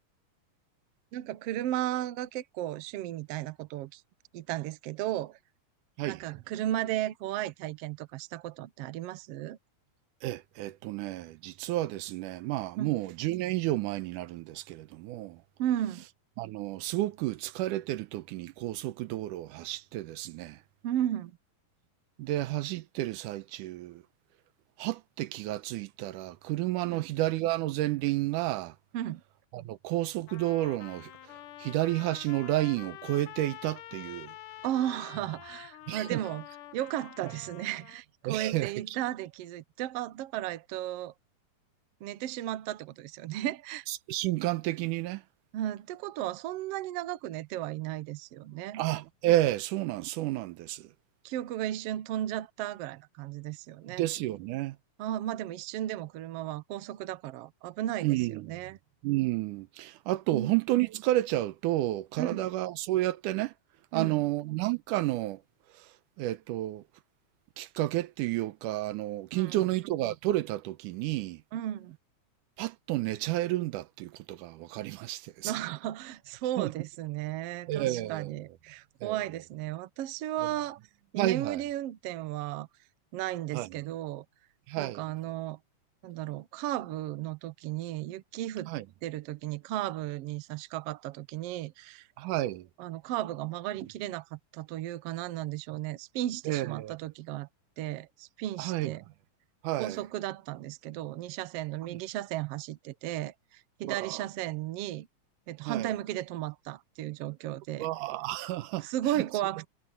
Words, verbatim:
なんか車が結構趣味みたいなことを聞いたんですけど、なんはい。か車で怖い体験とかしたことってあります？え、えっとね、実はですね、まあ、うん。もうじゅうねん以上前になるんですけれども、うん。あの、すごく疲れてる時に高速道路を走ってですね、うん。で、走ってる最中、はって気がついたら、車の左側の前輪が、うん。あの、高速道路の左端のラインを越えていたっていう、ああ、あ、でも、よかったですね。超えていたで気づいた。だから、だから、えっと、寝てしまったってことですよね。瞬間的にね、うん、ってことは、そんなに長く寝てはいないですよね。あ、ええ、そうなん、そうなんです。記憶が一瞬飛んじゃったぐらいな感じですよね。ですよね。ああ、まあでも一瞬でも車は高速だから危ないですようん。ね。うん。あと、うん。本当に疲れちゃうと、うん。体がそうやってね、うん。あの、なんかの、えっと、きっかけっていうか、あの、緊張のうん。糸が取れた時に、うん。パッと寝ちゃえるんだっていうことが分かりましてですね。あ、そうですね。え確かに。え、ええ、怖いですね。私ええ。は、居はいはい。眠り運転はないんですはい。けど、なんかはい。あの、なんだろう、カーブの時に、雪降っはい。てる時に、カーブに差し掛かった時に、はい。あの、カーブが曲がりきれなかったというか何なんでしょうね。スピンしてしまったええ、時があって、スピンしはい。て、高はい。速だったんですけど、に車線の右車線走ってて、左車わ線に、えっと、あ、はい。反対向きで止まったっていう状況で、わあ、すごい怖くそう。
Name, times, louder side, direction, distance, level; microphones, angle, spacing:
voice 1, 1.1-4.0 4.3-5.4 6.1-9.6 12.8-13.0 15.6-16.1 20.8-21.4 26.9-27.1 28.9-29.2 34.6-36.5 36.7-41.1 42.0-43.9 45.5-48.8 51.2-54.0 55.0-58.8 60.3-60.5 62.2-62.5 63.9-64.2 69.3-69.7 71.5-72.0 75.4-80.8 81.1-82.7 83.1-84.2 84.8-85.6 86.0-88.7 89.0-92.1 92.8-97.5 97.8-99.0 99.8-105.1 105.5-107.9 108.8-109.7, right 13 dB, 70° right, 1.5 m, -35 dB
voice 2, 10.2-15.4 16.4-20.6 22.2-24.0 24.8-28.8 29.5-31.1 31.6-34.3 35.9-36.2 38.2-38.7 43.9-45.2 48.7-50.9 54.0-54.8 58.0-58.5 59.0-63.5 63.9-65.4 65.8-65.9 66.2-66.8 67.6-71.4 72.6-75.5 76.6-76.7 77.7-78.3 79.0-79.2 81.2-81.6 83.5-83.7 84.7-85.0 88.7-88.8 92.2-92.7 96.5-96.9 98.6-98.9 99.6-100.0 101.9-102.0 103.8-104.2 105.6-105.9 107.8-108.9 109.1-109.3, right 16 dB, 90° right, 2.2 m, -31 dB
Trumpet, 30.3-38.0, left 14 dB, 85° left, 2.5 m, -47 dB
omnidirectional pair, 3.6 m